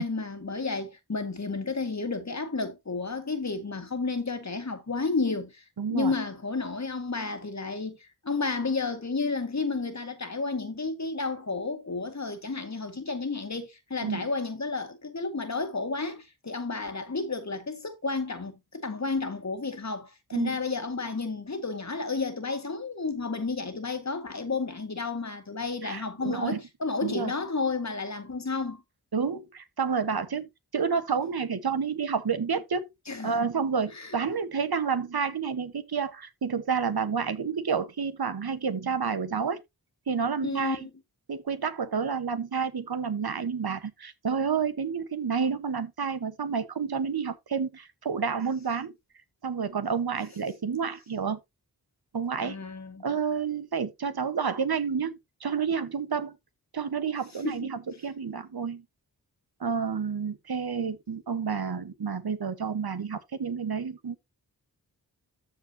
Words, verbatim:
mà bởi vậy mình thì mình có thể hiểu được cái áp lực của cái việc mà không nên cho trẻ học quá nhiều. Đúng Nhưng rồi. mà khổ nỗi ông bà thì lại ông bà bây giờ, kiểu như là, khi mà người ta đã trải qua những cái cái đau khổ của thời chẳng hạn như hồi chiến tranh chẳng hạn đi, hay là Ừm. trải qua những cái lợi cái cái lúc mà đói khổ quá, thì ông bà đã biết được là cái sức quan trọng, cái tầm quan trọng của việc học. Thành ra bây giờ ông bà nhìn thấy tụi nhỏ là "Ơ, giờ tụi bay sống hòa bình như vậy, tụi bay có phải bom đạn gì đâu mà tụi bay lại học không Đúng nổi, rồi, có mỗi đúng chuyện rồi. đó thôi mà lại làm không xong." Đúng, xong rồi bảo chứ "Chữ nó xấu này phải cho nó đi học luyện viết chứ." Ờ, xong rồi toán thì thấy đang làm sai cái này này cái kia, thì thực ra là bà ngoại cũng, cái kiểu, thi thoảng hay kiểm tra bài của cháu ấy, thì nó làm sai. Ừm. Cái quy tắc của tớ là làm sai thì con làm lại, nhưng bà nói "Trời ơi, đến như thế này nó còn làm sai mà sao mày không cho nó đi học thêm phụ đạo môn toán?" Xong rồi còn ông ngoại thì lại xính ngoại, hiểu không? Ông ngoại ấy, À. "Ơ, phải cho cháu giỏi tiếng Anh nhá, cho nó đi học trung tâm, cho nó đi học chỗ này, đi học chỗ kia." Mình bảo "Ôi, ờ, thế ông bà mà bây giờ cho ông bà đi học hết những cái đấy không?"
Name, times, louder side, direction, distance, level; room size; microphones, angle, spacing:
voice 1, 0.0-28.8 33.1-33.4 33.9-34.2 40.4-40.9 52.4-53.1 57.4-57.7, left 3 dB, 45° left, 2.1 m, -32 dB
voice 2, 5.8-6.1 14.0-14.2 20.3-20.6 25.8-26.6 27.0-27.3 29.1-32.9 33.2-39.6 40.1-40.8 41.3-48.9 49.4-51.4 52.1-52.6 53.0-56.4 56.7-58.8 59.6-64.1, right 6 dB, 70° right, 1.4 m, -30 dB
13.5 x 4.9 x 2.9 m
wide cardioid pair, 65°, 38 cm